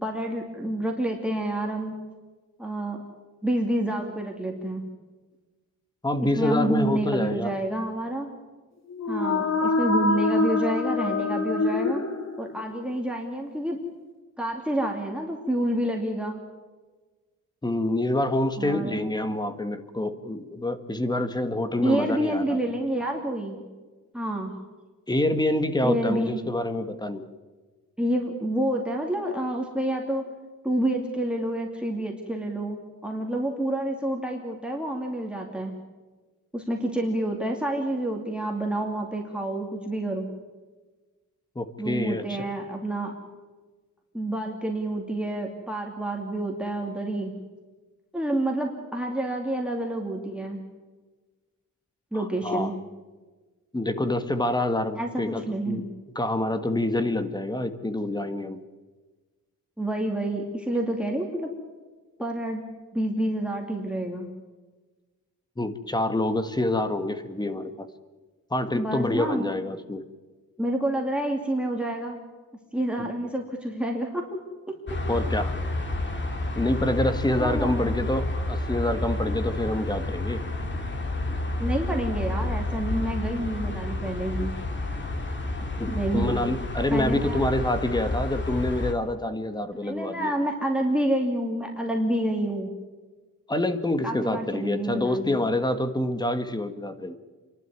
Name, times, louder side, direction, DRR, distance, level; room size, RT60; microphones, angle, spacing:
voice 1, 0.0-1.9 2.6-3.0 3.4-4.8 6.2-8.3 9.1-12.1 12.4-13.8 14.4-16.4 18.6-19.0 21.8-23.6 24.1-24.6 25.8-26.5 28.0-30.2 30.6-35.7 36.5-40.3 41.8-43.1 44.1-47.3 48.1-50.6 52.1-52.8 55.0-55.9 59.8-61.5 62.2-62.7 62.9-64.3 68.7-69.5 70.6-72.2 72.7-74.4 74.9-75.0 77.4-78.0 81.6-84.5 85.9-86.3 86.9-87.5 89.8-92.7 94.0-95.4, right 1 dB, 5° right, 2 dB, 2.5 m, -28 dB
voice 2, 6.0-7.5 17.6-22.6 25.1-27.3 41.5-42.5 52.1-52.7 53.7-55.8 56.1-58.6 65.6-67.9 68.5-70.0 75.1-75.6 76.6-80.4 85.8-90.3 93.5-97.2, left 1 dB, 15° left, 10 dB, 1.6 m, -27 dB
sound 1, 8.9-12.7, left 3 dB, 55° left, 2.8 m, -25 dB
sound 2, 74.9-88.9, left 2 dB, 35° left, 2.5 m, -30 dB
28.5 x 12.0 x 9.4 m, 1.3 s
wide cardioid pair, 135°, 32 cm